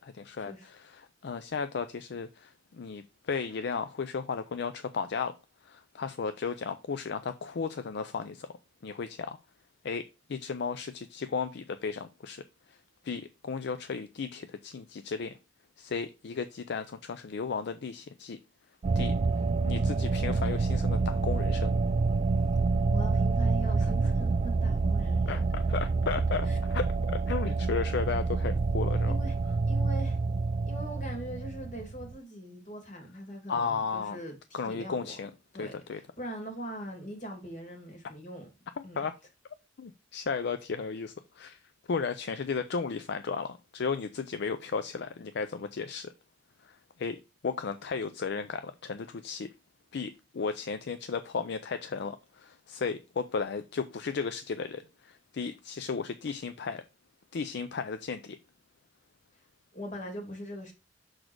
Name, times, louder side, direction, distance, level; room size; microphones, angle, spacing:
voice 1, 0.0-5.4 5.6-8.6 8.8-9.4 9.8-12.4 12.7-12.8 13.0-15.3 15.8-18.4 19.0-19.1 19.6-21.7 25.3-25.4 25.7-29.2 33.5-34.2 34.5-35.3 35.6-36.0 39.0-39.2 39.8-41.6 41.9-46.1 46.6-49.5 49.9-56.8 57.3-58.4, left 5 dB, 65° left, 0.5 m, -34 dB
sound 1, 18.8-32.2, right 3 dB, 35° right, 0.3 m, -27 dB
voice 2, 22.9-25.4 26.5-26.6 29.0-29.4 29.6-30.2 30.7-35.1 35.5-38.5 38.8-39.1 59.7-60.7, right 1 dB, 40° left, 2.4 m, -41 dB
6.4 x 4.1 x 4.6 m
head